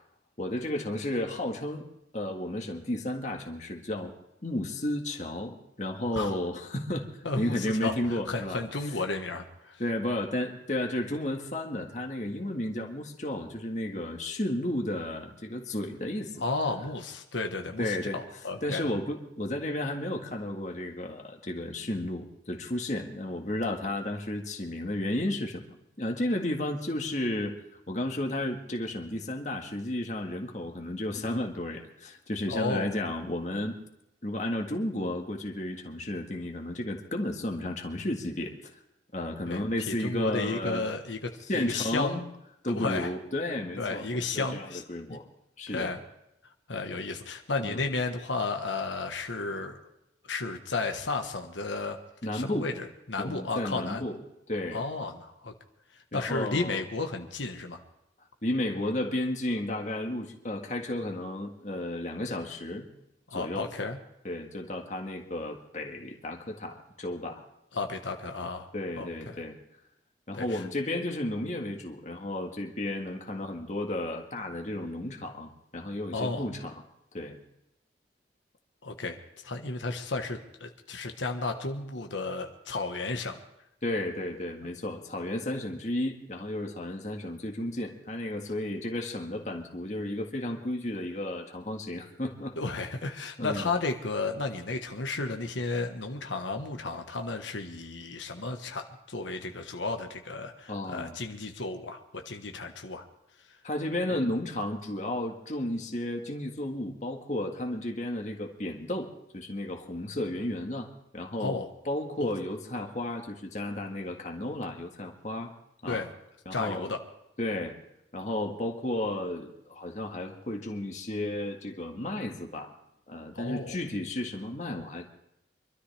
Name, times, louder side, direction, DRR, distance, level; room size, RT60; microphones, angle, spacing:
voice 1, 0.4-1.8 2.1-4.1 4.4-8.6 9.8-16.4 17.8-18.2 18.6-27.6 27.9-33.8 34.2-38.5 39.1-40.8 41.5-42.3 42.6-45.2 45.6-45.9 47.6-47.8 52.2-52.7 53.2-54.2 54.5-54.8 56.1-56.8 58.4-62.9 63.3-63.7 64.2-67.4 68.7-69.6 70.3-76.7 77.1-77.4 83.8-92.6 93.4-93.7 100.7-101.1 103.6-111.6 111.9-115.5 115.8-116.0 116.5-116.9 117.4-117.8 118.1-122.7 123.1-125.1, left 1 dB, 40° left, 2 dB, 1.7 m, -33 dB
voice 2, 7.2-9.8 16.4-18.8 32.5-32.9 39.4-42.2 42.7-43.1 43.8-44.8 45.1-45.2 45.7-46.0 46.7-49.8 50.3-52.0 52.3-54.0 54.7-55.5 55.9-57.8 63.3-64.0 67.7-68.7 69.0-69.4 70.3-70.7 76.1-76.5 78.8-79.2 79.4-83.4 92.6-103.0 103.5-103.6 111.4-111.7 112.2-112.3 115.9-116.1 116.5-117.0 123.3-123.8, left 3 dB, 90° left, 4 dB, 1.3 m, -33 dB
25.0 x 13.0 x 3.4 m, 0.84 s
head